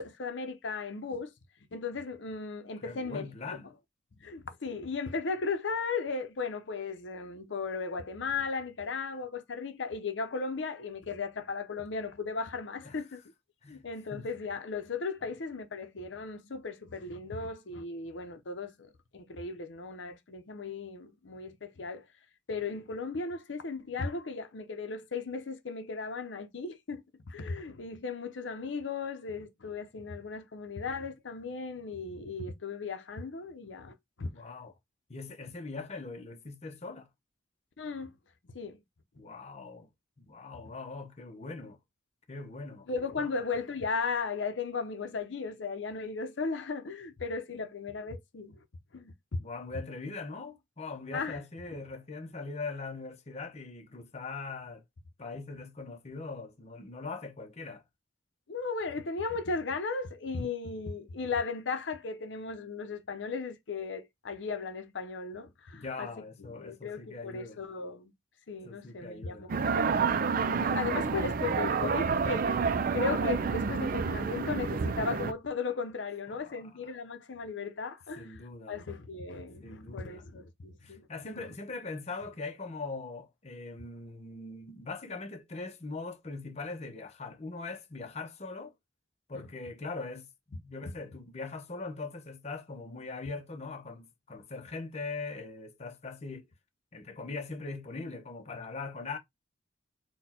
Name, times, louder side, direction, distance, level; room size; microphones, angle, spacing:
voice 1, 0.0-1.3 1.7-3.3 4.2-13.2 13.7-22.0 22.5-34.3 37.8-38.1 38.5-38.8 42.9-48.6 48.9-49.4 51.1-51.4 58.5-66.1 66.4-68.1 68.5-69.7 70.4-72.5 72.9-81.4 89.3-89.4 90.8-90.9, left 4 dB, 80° left, 0.7 m, -36 dB
voice 2, 2.8-3.7 12.8-13.0 13.6-13.8 14.1-14.3 34.3-34.7 35.1-37.1 39.2-39.9 40.2-41.8 42.3-42.9 43.2-43.3 49.4-54.8 55.2-57.8 65.7-67.6 68.6-69.5 76.3-76.6 78.2-78.8 79.6-80.2 80.8-88.7 89.3-96.5 96.9-99.2, left 3 dB, 35° left, 0.7 m, -41 dB
sound 1, 69.5-75.3, right 5 dB, 50° right, 0.4 m, -29 dB
4.2 x 2.3 x 4.2 m
head